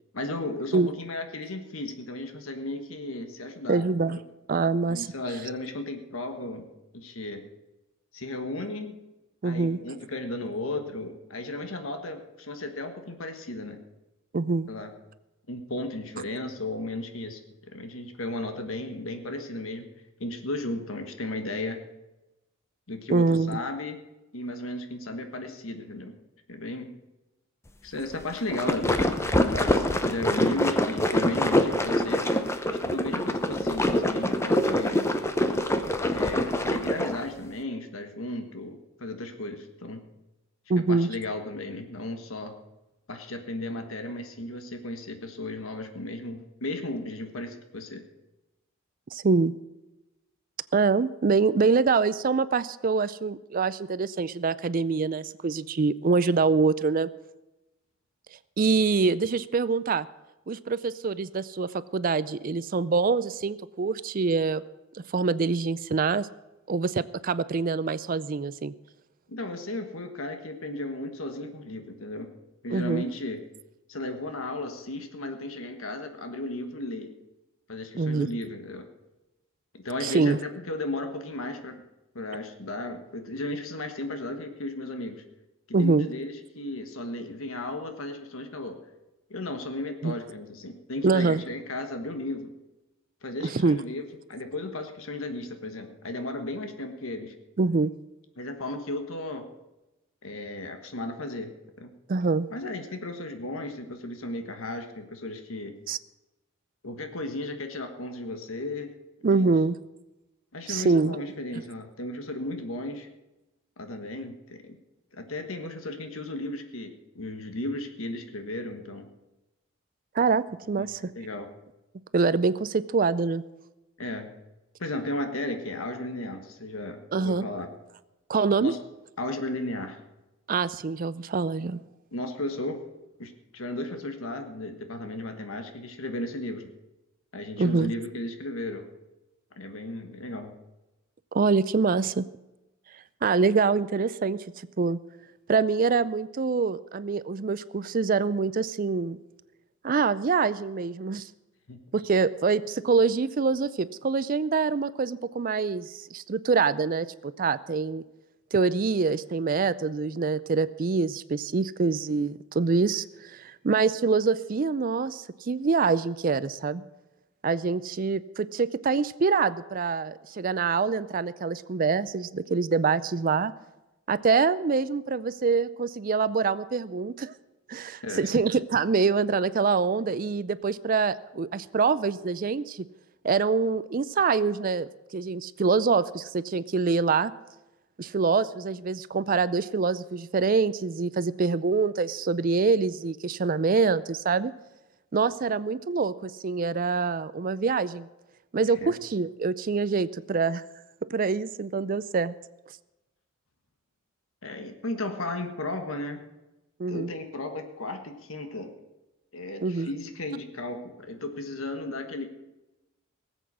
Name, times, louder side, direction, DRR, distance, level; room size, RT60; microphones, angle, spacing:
voice 1, 0.1-4.2 4.9-6.7 6.9-7.4 8.1-8.9 9.4-13.8 14.7-14.9 15.5-17.4 17.7-19.9 20.2-21.8 22.9-24.0 24.3-26.1 26.5-26.9 27.8-32.2 32.7-35.1 36.1-40.0 40.9-42.6 43.1-48.0 69.3-72.3 72.6-73.4 73.9-77.1 77.7-78.8 79.7-81.8 82.1-85.2 85.7-88.8 89.3-92.5 93.2-94.0 94.3-97.3 98.4-99.5 100.2-101.9 102.5-105.7 106.8-108.9 109.3-109.5 110.5-113.1 113.8-114.8 115.1-119.1 120.7-120.9 121.1-121.5 124.0-124.3 124.8-127.7 128.6-128.8 129.2-130.0 132.1-132.8 133.2-136.7 137.3-138.9 139.6-140.5 151.7-151.8 178.0-178.3 198.6-198.9 204.4-206.2 206.9-208.7 209.3-212.3, left 2 dB, 90° left, 7 dB, 1.4 m, -35 dB
voice 2, 3.7-4.2 4.5-5.1 9.4-9.8 14.3-14.7 23.1-23.6 40.7-41.1 49.1-49.5 50.7-57.1 58.6-60.1 60.5-64.6 65.1-66.3 66.7-68.7 72.7-73.0 78.0-78.3 80.0-80.4 85.7-86.1 90.0-90.1 91.0-91.4 93.4-93.8 97.6-97.9 102.1-102.5 105.9-106.0 109.2-109.8 110.7-111.2 120.2-121.1 122.1-123.4 127.1-127.4 128.3-128.7 130.5-131.8 137.6-137.9 141.3-142.2 143.2-144.4 144.8-145.0 145.5-149.2 149.8-151.3 151.9-158.0 158.5-166.8 167.4-173.5 174.1-177.3 177.7-182.8 183.2-187.3 188.0-194.5 195.1-198.1 198.5-200.6 201.1-202.3 206.8-207.1 209.6-209.9, right 4 dB, 45° right, 17 dB, 0.4 m, -25 dB
sound 1, 28.3-37.2, left 1 dB, 15° left, 0.7 m, -25 dB
18.5 x 8.1 x 6.2 m, 1.0 s
head